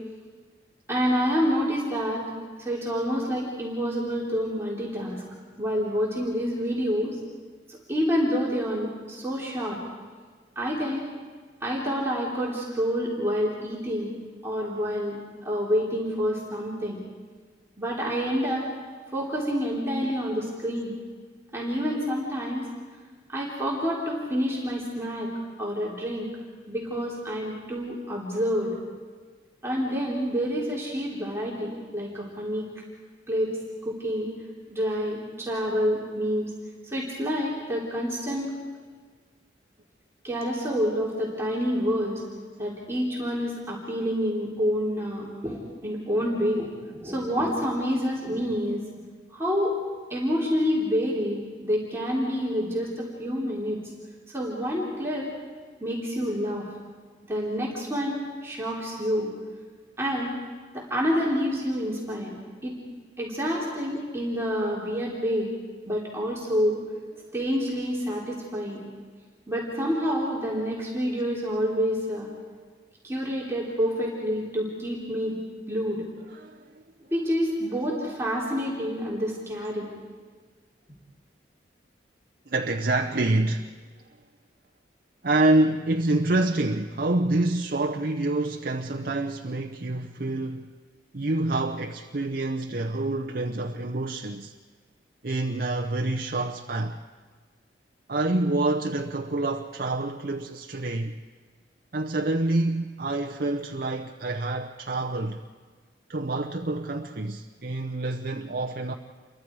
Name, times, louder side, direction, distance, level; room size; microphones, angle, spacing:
voice 1, 0.9-2.2 2.6-5.2 5.6-7.2 7.7-9.8 10.6-11.0 11.6-17.0 17.8-18.7 19.1-20.9 21.5-22.7 23.3-25.3 25.6-26.3 26.7-28.8 29.6-32.7 33.3-33.5 33.8-34.3 34.7-36.5 36.8-38.5 40.2-42.2 42.6-46.7 47.0-48.8 49.3-49.8 50.1-53.8 54.3-55.3 55.8-56.6 57.3-59.3 60.0-60.3 60.7-62.7 63.2-65.5 65.8-66.8 67.3-68.9 69.5-72.3 73.0-75.4 75.7-76.1 77.1-79.9, equal, 15° right, 3.9 m, -28 dB
voice 2, 76.3-76.8 82.5-83.7 85.2-90.6 91.1-94.5 95.2-97.0 98.1-101.2 101.9-105.5 106.1-108.9, right 2 dB, 50° right, 0.8 m, -27 dB
29.0 x 23.5 x 4.8 m
head